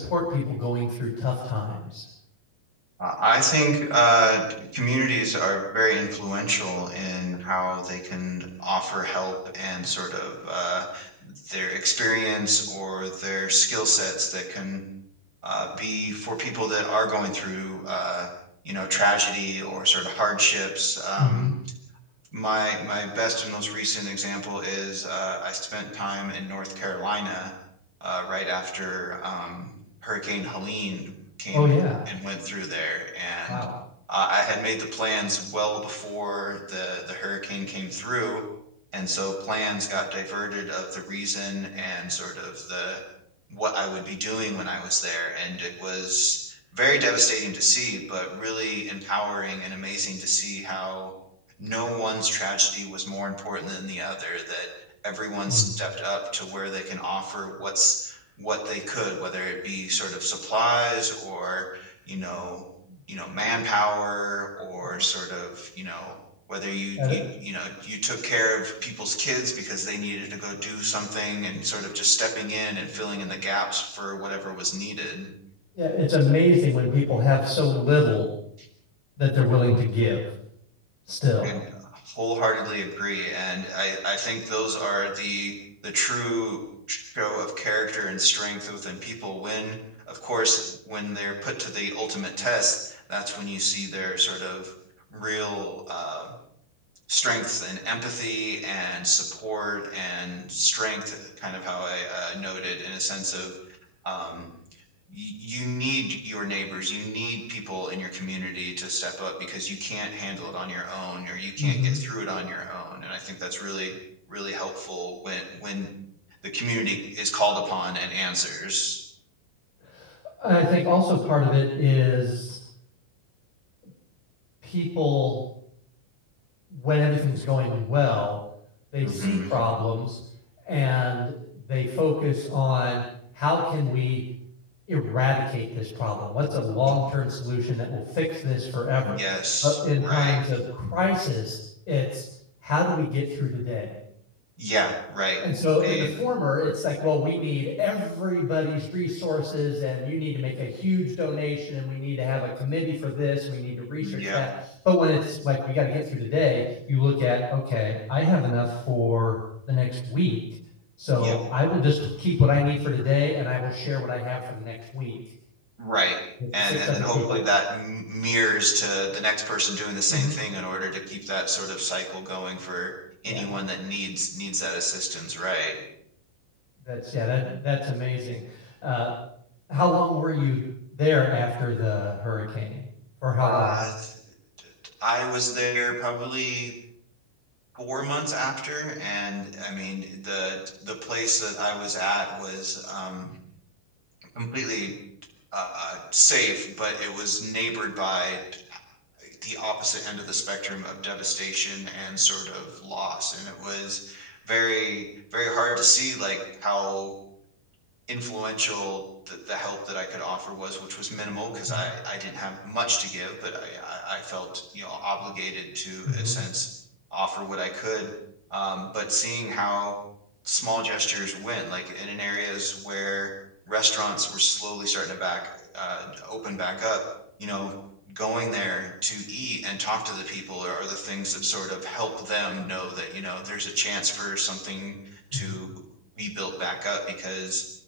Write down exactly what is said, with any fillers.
support people going through tough times? I think uh, communities are very influential in how they can offer help and sort of uh, their experience or their skill sets that can uh, be for people that are going through, uh, you know, tragedy or sort of hardships. Um, my my best and most recent example is uh, I spent time in North Carolina uh, right after um, Hurricane Helene came oh, yeah. and went through there, and wow. uh, I had made the plans well before the the hurricane came through, and so plans got diverted of the reason and sort of the what I would be doing when I was there, and it was very devastating to see, but really empowering and amazing to see how no one's tragedy was more important than the other, that everyone stepped up to where they can offer what's what they could, whether it be sort of supplies or, you know, you know, manpower or sort of, you know, whether you, you, you know, you took care of people's kids because they needed to go do something and sort of just stepping in and filling in the gaps for whatever was needed. Yeah, it's amazing when people have so little that they're willing to give still. I wholeheartedly agree. And I, I think those are the, the true show of character and strength within people when, of course, when they're put to the ultimate test, that's when you see their sort of real uh, strength and empathy and support and strength, kind of how I uh, noted, in a sense of um, you need your neighbors, you need people in your community to step up because you can't handle it on your own or you can't get through it on your own. And I think that's really, really helpful when when the community is called upon and answers. I think also part of it is people, when everything's going well, they mm-hmm. see problems and they focus on how can we eradicate this problem? What's a long-term solution that will fix this forever? Yes. But in right. times of crisis, it's how do we get through today? Yeah, right. And so in the former, it's like, well, we need everybody's resources and you need to make a huge donation and we need to have a committee for this, we need to research yeah. that. But when it's like, we got to get through the day, you look at, okay, I have enough for the next week. So yeah. I will just keep what I need for today and I will share what I have for the next week. Right. And, and then hopefully that mirrors to the next person doing the same thing in order to keep that sort of cycle going for anyone that needs needs that assistance, right? That's yeah, that that's amazing. Uh, how long were you there after the hurricane, or how long? Uh, I was there probably four months after, and I mean the the place that I was at was um, completely uh, safe, but it was neighbored by the opposite end of the spectrum of devastation and sort of loss. And it was very, very hard to see like how influential the, the help that I could offer was, which was minimal because I, I didn't have much to give, but I, I felt, you know, obligated to, in a sense, offer what I could. Um, but seeing how small gestures went, like in areas where restaurants were slowly starting to back, uh, open back up, you know, going there to eat and talk to the people are the things that sort of help them know that, you know, there's a chance for something to be built back up, because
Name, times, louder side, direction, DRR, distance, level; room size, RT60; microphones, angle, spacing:
voice 1, 0.0-2.0 21.2-21.5 31.5-32.1 33.5-33.7 55.5-55.7 64.8-64.9 67.0-67.2 75.7-78.3 79.2-80.2 81.1-81.6 111.6-112.0 119.8-122.6 124.6-125.4 126.7-128.4 128.9-130.2 130.7-131.3 131.7-133.0 133.3-134.2 134.9-139.2 139.6-141.6 141.9-142.2 142.6-144.0 145.4-159.4 159.7-160.4 161.0-165.2 166.6-167.4 170.1-170.4 173.3-173.5 176.9-179.1 179.7-180.7 181.0-182.9 183.2-183.8 211.7-211.9 216.0-216.4 235.3-235.6, left 4 dB, 40° left, 0 dB, 6.2 m, -24 dB
voice 2, 3.0-14.8 15.4-18.3 18.6-21.5 22.3-27.5 28.0-31.1 31.4-31.8 32.1-33.6 34.1-38.4 38.9-43.0 43.5-51.1 51.6-54.7 55.0-62.6 63.1-66.1 66.5-75.3 81.4-81.6 81.9-85.5 85.8-86.6 86.9-89.8 90.1-94.7 95.1-96.3 97.1-103.6 104.0-104.5 105.1-113.9 114.3-115.9 116.5-119.0 129.0-129.5 139.0-140.4 144.6-145.4 145.8-146.1 154.0-154.4 161.2-161.3 165.8-166.2 166.5-172.9 173.2-175.8 183.4-184.1 184.6-184.7 185.0-186.7 187.7-193.4 194.4-194.9 195.5-198.4 198.7-198.8 199.2-205.1 205.3-207.1 208.1-216.7 217.1-218.1 218.5-219.9 220.4-223.3 223.7-225.4 225.7-227.0 227.4-227.7 228.2-235.7 236.2-237.6, right 1 dB, 20° right, 3 dB, 7.3 m, -28 dB
28.0 x 25.0 x 5.8 m, 0.68 s
omnidirectional pair, 5.6 m